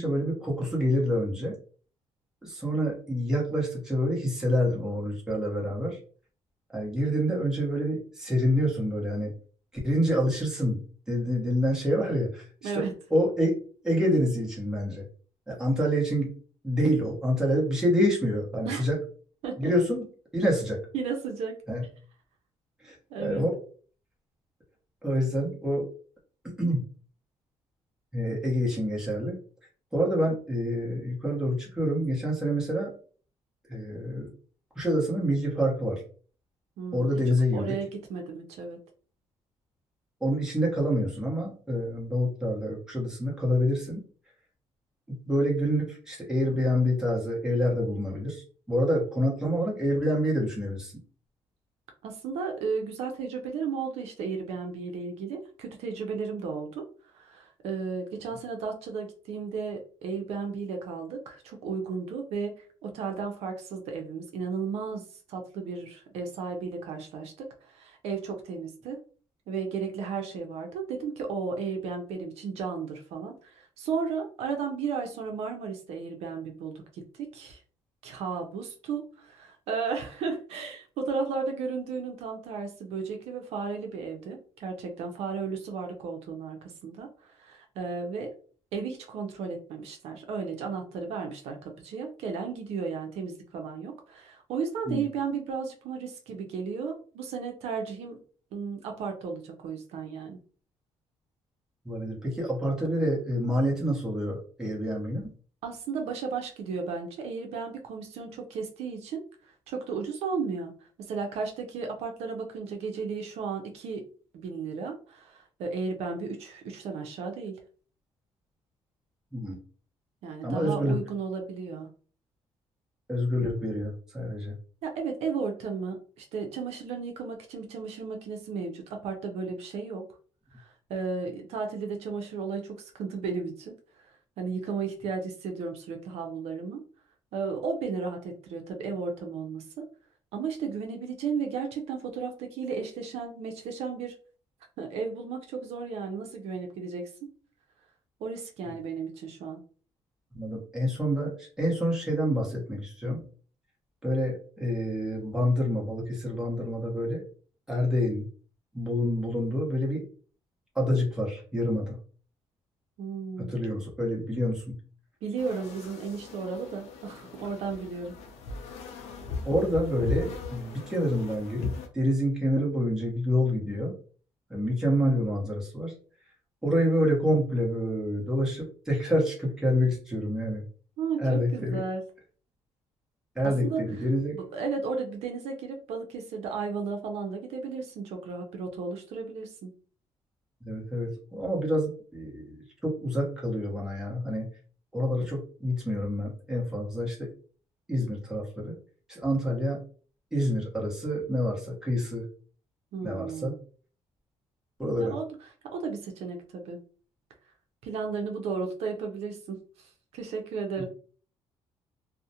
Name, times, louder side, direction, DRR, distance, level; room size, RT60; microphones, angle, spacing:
voice 1, 0.0-1.6 2.4-6.0 6.7-9.3 9.8-10.8 11.1-12.8 13.1-13.6 13.8-15.0 15.5-16.3 16.6-19.0 19.6-20.1 20.3-20.8 21.7-21.8 22.8-23.5 25.0-25.8 26.4-26.8 28.1-29.4 29.9-32.9 33.7-34.3 34.8-36.0 36.9-37.8 40.2-44.0 45.1-50.9 94.9-95.0 101.8-105.3 119.3-119.6 120.4-121.0 123.1-124.5 150.3-153.2 154.0-157.2 157.7-158.2 158.7-160.0 160.7-162.0 163.4-164.8 169.4-173.9 174.5-175.9 176.6-180.6 181.2-181.8 183.3-184.4 190.6-194.5 194.9-197.3 197.9-198.7 199.1-199.8 200.3-202.2 203.0-203.5 204.8-205.1, equal, 5° right, -4 dB, 0.9 m, -27 dB
voice 2, 12.6-13.0 18.7-18.8 19.4-19.7 20.9-21.6 23.1-23.5 36.8-37.2 37.5-38.8 52.0-62.6 62.8-69.0 69.5-77.6 78.0-88.3 88.7-98.2 98.5-100.4 105.6-109.2 109.7-110.7 111.0-114.1 114.4-117.6 120.2-121.9 124.8-130.1 130.6-133.8 134.4-136.8 137.3-139.9 140.3-144.1 144.8-147.3 148.2-149.6 163.0-163.6 165.2-168.2 181.0-182.0 183.4-184.1 184.3-189.7 202.9-203.5 205.0-205.3 205.7-206.8 207.8-210.9, right 5 dB, 75° right, 3 dB, 0.5 m, -34 dB
sound 1, 165.4-171.9, left 4 dB, 90° left, 0.5 m, -38 dB
2.4 x 2.1 x 2.7 m, 0.41 s
cardioid pair, 155°, 11 cm